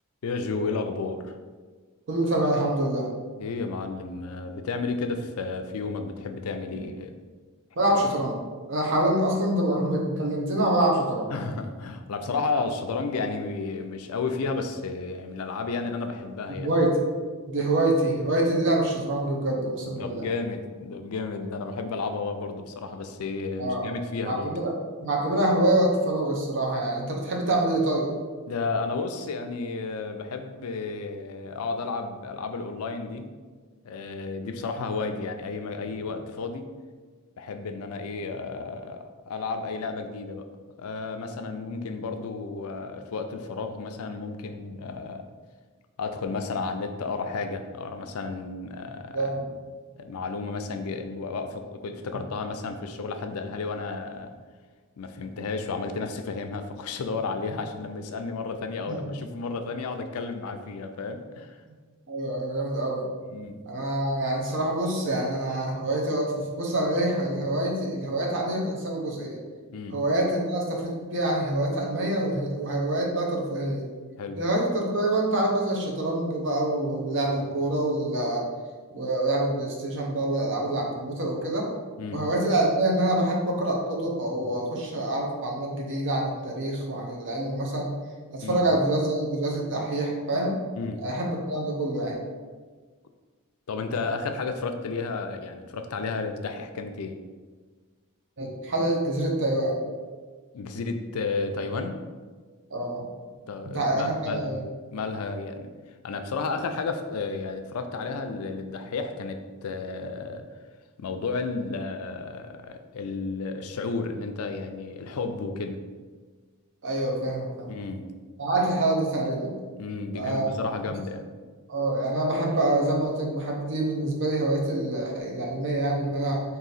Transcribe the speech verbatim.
ايه يا جو، ايه الاخبار؟ كله تمام الحمد لله. ايه يا معلم، آه، بتعمل ايه كده في في يومك؟ بتحب تعمل ايه؟ بلعب شطرنج. انا حاليا اصلا انت لما كلمتني انا بلعب شطرنج. انا بصراحه الشطرنج يعني مش قوي فيها، بس آه، من الالعاب يعني اللي انا بحبها يعني. هوايتي دي هوايتي هوايتي دي لعب الشطرنج بجد اقسم طب بالله. جامد، طب جامد، ده انا بحب العبها برضه بصراحه، بس آه، مش آه، جامد فيها برضه. بعتبرها بعتبرها هوايه وقت فراغ الصراحه. يعني انت بتحب تعمل ايه طيب؟ ده انا بص يعني آه، بحب آه، اقعد العب العاب الاونلاين دي. آه، دي بصراحه هوايتي، يعني اي ما- اي وقت فاضي بحب ان انا ايه آه، العب اي لعبه جديده بقى. آه، مثلا ممكن برضو آه، في وقت الفراغ مثلا ممكن آه، ادخل مثلا على النت اقرا حاجه، اقرا مثلا آه، جامد. معلومه مثلا ج- واقف- افتكرتها مثلا في الشغل، حد قالها لي وانا ما فهمتهاش وعملت نفسي فاهمها، فاخش ادور عليها عشان لما يسالني مره تانية او لما اشوفه مره تانية اقعد اتكلم معاه فيها، فاهم؟ ايوه ايوه جامد قوي. مم. انا يعني الصراحه بص، يعني انا هوايتي وقت بص انا ليا الهوايتي الهوايات عندي بتقسم جزئين. مم. هوايات ان انا استفيد بيها، يعني هوايات علميه وه- وهوايات بقى ترفيهيه. حلو. الهوايات الترفيهيه بقى انت عارف بقى زي الشطرنج بقى و- ولعب الكوره وال- ولعب البلاي ستيشن بقى والالعاب اللي على الكمبيوتر وكده. مم. وهواياتي العلميه ان انا بحب اقرا كتب او اخش اعرف معلومات جديده عن التاريخ وعن العلم مثلا. اتفرج على مم. فيديوهات زي فيديوهات الدحيح، فاهم؟ مم. احب الكلام ده كله يعني. طب انت اخر حاجه اتفرجت ليها يعني اتفرجت عليها للدحيح كانت ايه؟ حلقة جزيرة تايوان. جزيره آه، تايوان. اه. طب انت آخر ما- مالها حاجة. مالها يعني؟ انا بصراحه اخر حاجه ف- آه، يعني اتفرجت عليها ل- للدحيح كانت آه، موضوع ال- آه، ال- الشعور ان انت يعني الحب وكده. أيوه فاهم فاهم. امم. عارف الحلقة دي تقريبا. امم، دي كانت آه. بصراحه جامده يعني. اه يعني أنا بحب، زي ما قلت لك بحب دي بالنسبة لي هوايتي ال- العلمية، يعني إن أنا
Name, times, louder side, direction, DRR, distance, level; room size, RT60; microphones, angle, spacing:
voice 1, 0.2-1.3 3.4-7.1 11.3-16.7 20.0-24.5 28.5-33.2 33.8-36.7 37.4-40.5 40.8-45.3 46.0-49.3 50.0-54.3 55.0-61.5 63.3-63.6 69.7-70.0 74.2-74.4 82.0-82.2 88.4-88.6 90.8-91.0 93.7-97.2 100.5-102.0 103.5-104.5 104.9-105.7 106.0-110.4 111.0-115.8 117.7-118.1 119.8-121.3, left 4 dB, 70° left, 6 dB, 0.4 m, -32 dB
voice 2, 2.1-3.1 7.8-8.4 8.7-11.3 16.5-17.0 17.5-20.3 23.6-23.9 24.3-24.7 25.0-28.1 49.1-49.6 58.9-59.1 62.1-63.1 63.7-69.4 69.9-73.8 74.4-78.4 78.9-81.7 82.1-87.9 88.3-90.6 91.0-92.2 98.4-99.8 102.7-103.0 103.7-104.6 116.8-117.7 118.4-119.6 120.1-120.5 121.7-126.4, right 1 dB, 60° right, 0 dB, 0.8 m, -26 dB
3.8 x 2.7 x 4.0 m, 1.4 s
head